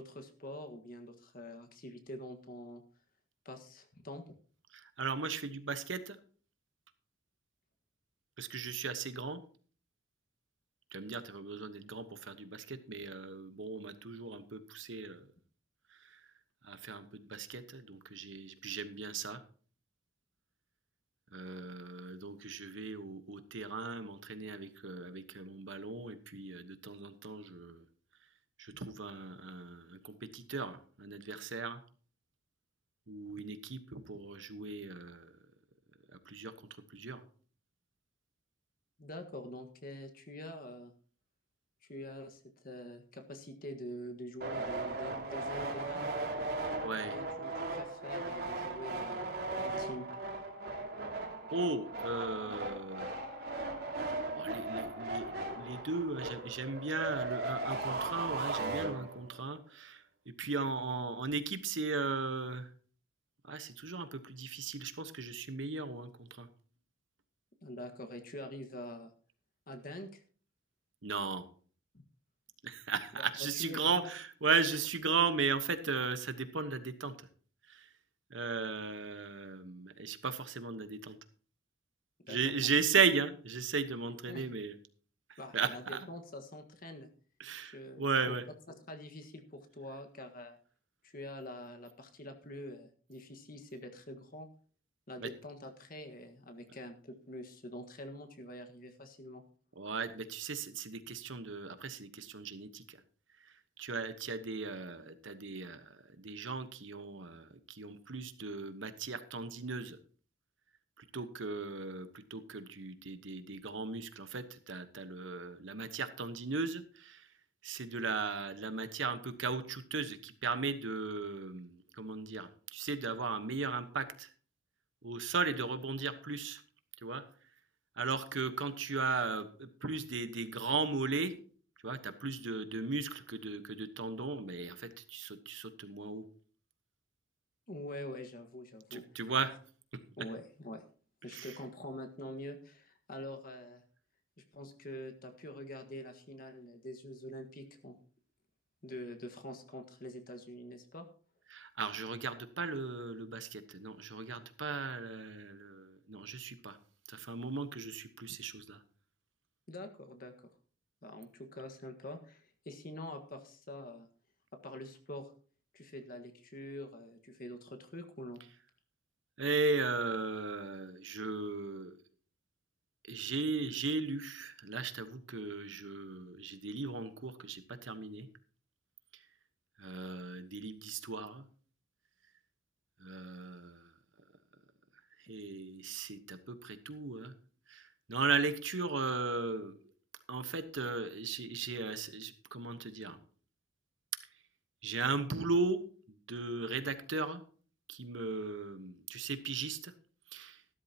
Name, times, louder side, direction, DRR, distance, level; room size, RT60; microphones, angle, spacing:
voice 1, 0.0-2.8 3.4-4.2 39.0-40.9 41.8-46.0 47.0-49.2 49.6-50.1 67.6-69.1 69.7-70.2 73.1-74.1 82.2-83.0 84.3-84.4 85.4-87.1 87.6-88.4 88.9-90.6 91.0-94.5 95.1-99.4 137.7-139.0 140.2-140.8 141.2-143.8 144.5-147.9 148.8-151.1 159.7-160.5 161.0-164.1 164.5-165.3 165.7-168.4, left 1 dB, 45° left, 6 dB, 1.6 m, -46 dB
voice 2, 4.7-6.2 8.4-9.4 10.9-15.2 16.6-19.4 21.3-27.8 28.6-31.8 33.1-35.3 36.3-36.5 36.9-37.2 46.8-47.1 51.5-53.1 54.3-60.0 60.4-62.7 63.5-66.5 71.0-71.5 72.6-77.2 77.7-77.9 78.3-81.2 82.3-84.7 85.3-86.1 87.4-88.4 95.2-95.3 99.8-103.0 103.8-105.9 106.2-110.0 111.0-117.3 117.6-124.3 125.0-126.6 127.0-127.2 128.0-131.3 131.8-136.2 138.9-139.6 141.3-141.5 151.5-156.8 157.1-158.8 169.4-171.9 173.1-178.3 179.8-181.4 183.0-183.9 185.3-187.3 187.7-189.8 190.3-193.2 194.8-195.8 196.1-197.4 197.9-199.9 200.3-200.6, right 4 dB, 75° right, 10 dB, 1.2 m, -37 dB
sound 1, 44.4-59.4, right 2 dB, 50° right, 2.7 m, -37 dB
14.0 x 12.5 x 2.9 m, 0.42 s
head